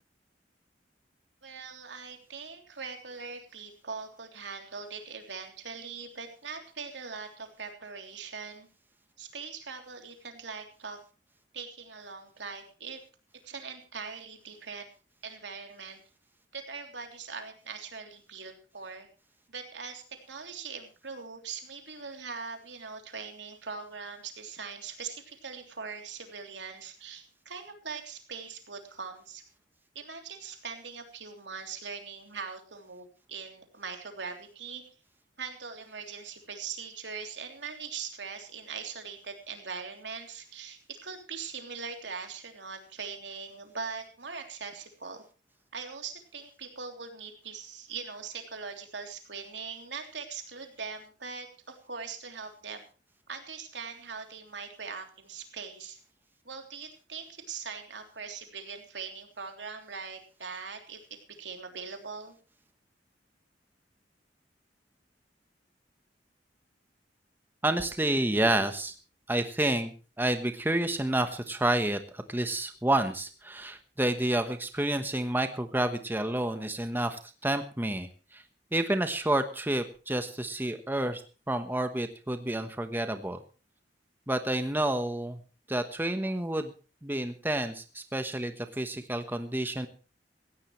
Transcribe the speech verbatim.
Well, I think regular people could handle it eventually, but not with a lot of preparation. Space travel isn't like talk, taking a long flight. It, it's an entirely different environment that our bodies aren't naturally built for. But as technology improves, maybe we'll have, you know, training programs designed specifically for civilians, kind of like space boot camps. Imagine spending a few months learning how to move in microgravity, handle emergency procedures, and manage stress in isolated environments. It could be similar to astronaut training, but more accessible. I also think people will need this, you know, psychological screening, not to exclude them, but of course to help them understand how they might react in space. Well, do you think you'd sign up for a civilian training program like that if it became available? Honestly, yes. I think I'd be curious enough to try it at least once. The idea of experiencing microgravity alone is enough to tempt me. Even a short trip just to see Earth from orbit would be unforgettable. But I know the training would be intense, especially the physical condition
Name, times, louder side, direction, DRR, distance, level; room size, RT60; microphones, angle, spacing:
voice 1, 1.4-8.7 9.2-11.0 11.5-13.0 13.4-14.9 15.2-16.0 16.5-19.1 19.5-29.4 29.9-34.8 35.4-45.2 45.7-52.8 53.3-56.0 56.4-62.4, right 5 dB, 85° right, 4 dB, 3.3 m, -41 dB
voice 2, 67.6-68.9 69.3-78.4 78.7-81.2 81.5-83.4 84.3-85.4 85.7-86.7 87.0-89.9, right 1 dB, 10° right, 8 dB, 1.1 m, -29 dB
17.5 x 15.5 x 3.2 m, 0.35 s
head